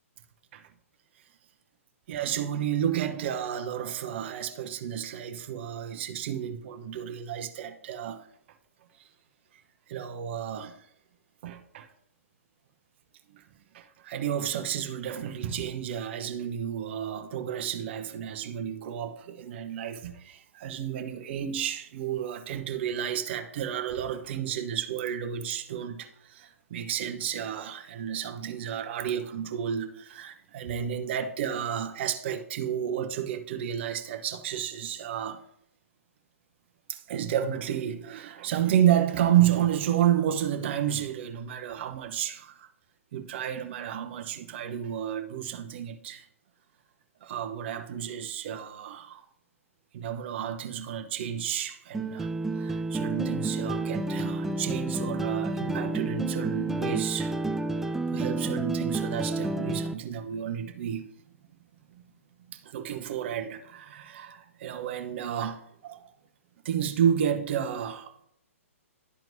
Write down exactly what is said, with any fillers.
Yeah, so when you look at uh, a lot of uh, aspects in this life, uh, it's extremely important to realize that uh, you know uh, idea of success will definitely change uh, as and when you uh, progress in life, and as and when you grow up in, in life, as and when you age, you will uh, tend to realize that there are a lot of things in this world which don't make sense, uh, and some things are out of your control. And then in that uh, aspect, you also get to realize that success is uh, is definitely something that comes on its own most of the times. You no matter how much you try, no matter how much you try to uh, do something, it uh, what happens is uh, you never know how things gonna change when uh, certain things uh, get uh, changed or uh, impacted in certain ways to help certain things. So that's definitely something that we all need to be looking for. And you know when uh, things do get uh,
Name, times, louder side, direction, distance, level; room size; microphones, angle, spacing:
voice 1, 2.1-8.2 9.9-10.8 11.4-11.9 13.3-13.4 13.7-35.4 36.9-42.7 43.1-46.2 47.2-49.2 49.9-52.3 52.6-57.4 58.1-61.1 61.9-62.0 62.5-66.0 66.6-68.1, right 9 dB, 50° right, 1.0 m, -31 dB
sound 1, 51.9-59.9, right 2 dB, 5° right, 0.3 m, -30 dB
12.0 x 4.5 x 2.7 m
hypercardioid pair, 130°, 8 cm